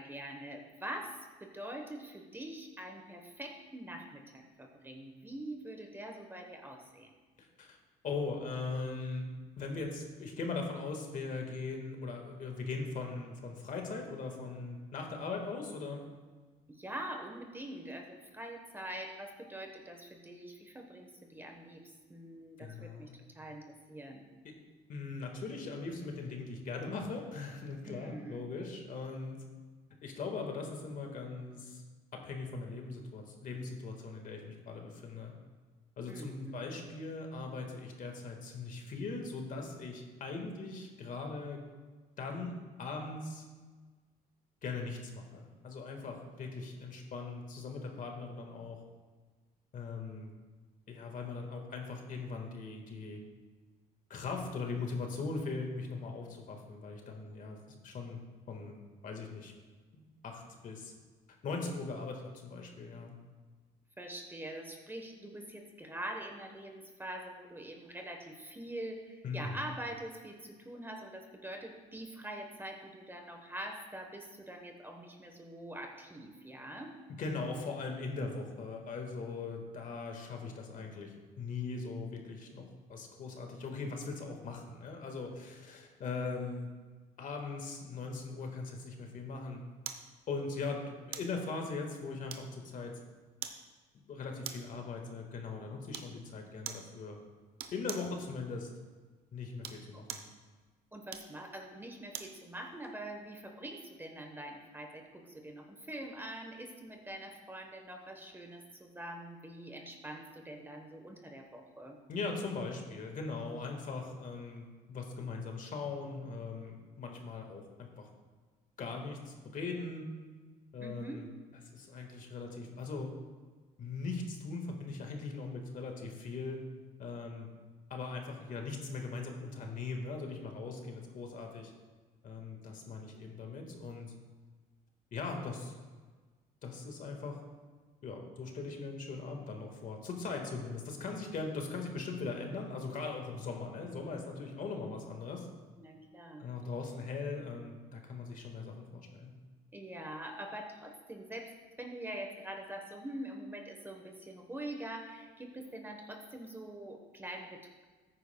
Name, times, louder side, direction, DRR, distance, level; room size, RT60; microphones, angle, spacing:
voice 1, 0.0-7.1 16.7-24.3 27.8-28.5 36.1-36.6 64.0-76.9 99.9-100.0 100.9-112.0 120.8-121.2 145.8-146.4 149.7-151.5 151.8-157.8, right 1 dB, 10° right, 3 dB, 1.1 m, -44 dB
voice 2, 7.4-7.8 8.0-9.3 9.6-16.0 22.6-23.1 24.4-24.5 24.9-29.4 30.0-31.8 32.1-35.3 36.0-41.6 42.2-43.4 44.6-48.8 49.7-50.3 50.9-53.2 54.1-58.2 58.5-58.8 59.0-59.5 59.9-60.9 61.4-63.1 69.2-69.6 77.2-86.7 87.2-89.6 90.3-93.0 93.9-97.2 97.7-98.7 99.3-100.2 112.1-118.1 118.8-120.1 120.7-121.3 121.6-123.1 123.8-126.6 127.0-127.5 127.9-131.7 132.2-134.1 135.1-135.7 136.6-137.4 138.0-145.5 146.4-149.3, left 4 dB, 50° left, 2 dB, 1.6 m, -40 dB
sound 1, 89.8-90.1 91.1-91.4 92.3-92.7 93.4-93.6 94.4-94.8 95.9-96.2 96.6-96.9 97.6-98.1 99.5-100.3 101.1-102.4 102.8-103.0, right 8 dB, 70° right, 0.8 m, -43 dB
14.0 x 9.4 x 2.3 m, 1.4 s
cardioid pair, 110°, 17 cm